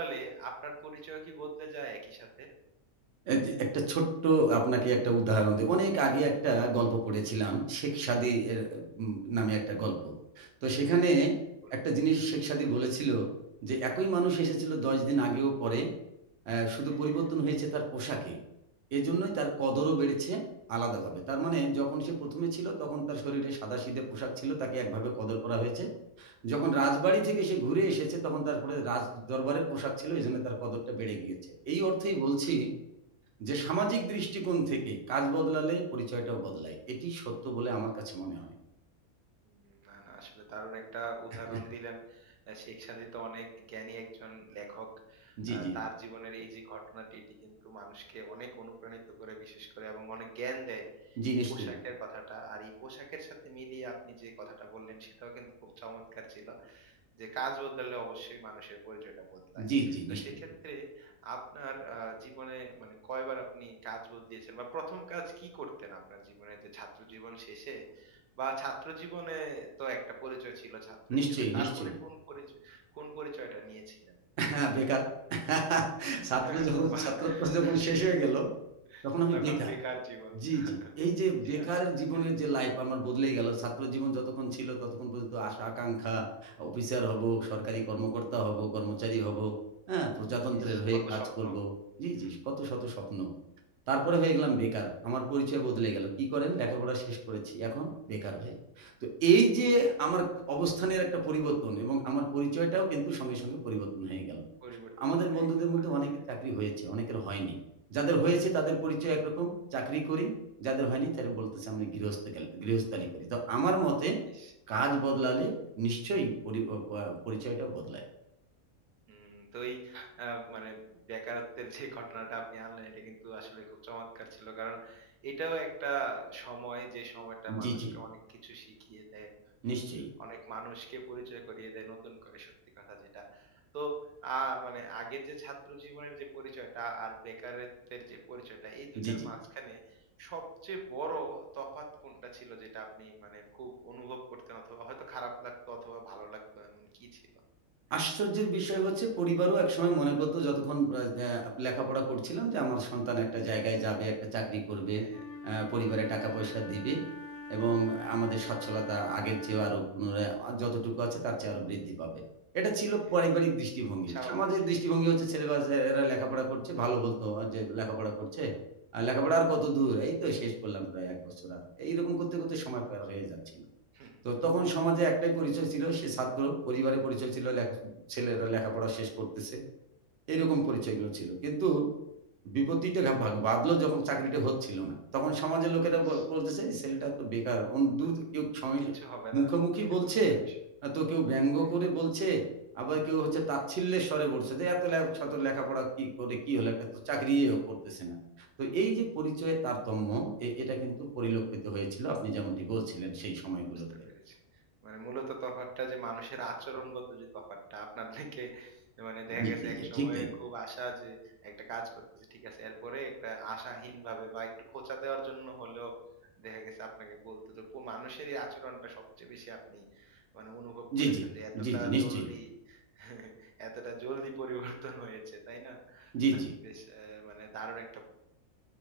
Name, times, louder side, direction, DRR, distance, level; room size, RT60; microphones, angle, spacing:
voice 1, 0.0-2.5 10.9-11.0 11.6-11.7 16.9-17.1 32.4-32.5 39.4-51.2 51.5-59.7 60.1-74.2 76.4-78.0 78.9-80.9 81.4-81.7 82.1-82.3 90.5-91.5 92.1-92.3 104.6-105.9 114.3-114.5 119.1-129.3 129.6-129.7 130.2-133.9 134.2-144.2 144.5-147.4 154.9-155.3 164.1-164.5 173.9-174.2 185.9-186.2 188.9-189.5 190.0-190.2 191.6-191.7 195.5-195.6 203.7-204.4 204.8-215.9 216.4-228.0, right 4 dB, 90° right, 4 dB, 1.1 m, -42 dB
voice 2, 3.3-11.4 11.7-13.3 13.6-15.9 16.5-18.4 18.9-25.9 26.2-31.4 31.7-32.7 33.4-38.5 41.5-41.6 45.4-45.8 51.2-51.8 59.6-60.2 71.1-71.9 74.4-78.5 79.0-79.7 80.4-89.5 89.9-91.7 92.0-93.3 93.9-104.4 105.0-107.6 107.9-110.3 110.6-114.2 114.7-118.0 127.5-127.9 129.6-130.1 138.9-139.3 147.9-155.1 155.4-157.0 157.5-162.2 162.5-168.5 168.9-173.6 174.2-177.8 178.1-179.6 180.3-181.9 182.4-188.9 189.3-190.4 190.8-192.4 192.8-204.1 209.3-210.3 220.9-221.3 221.5-222.3 226.1-226.5, right 4 dB, 60° right, 2 dB, 0.7 m, -30 dB
Wind instrument woodwind instrument, 155.1-159.9, left 3 dB, 90° left, 1.1 m, -44 dB
3.4 x 2.5 x 3.0 m, 0.85 s
omnidirectional pair, 1.5 m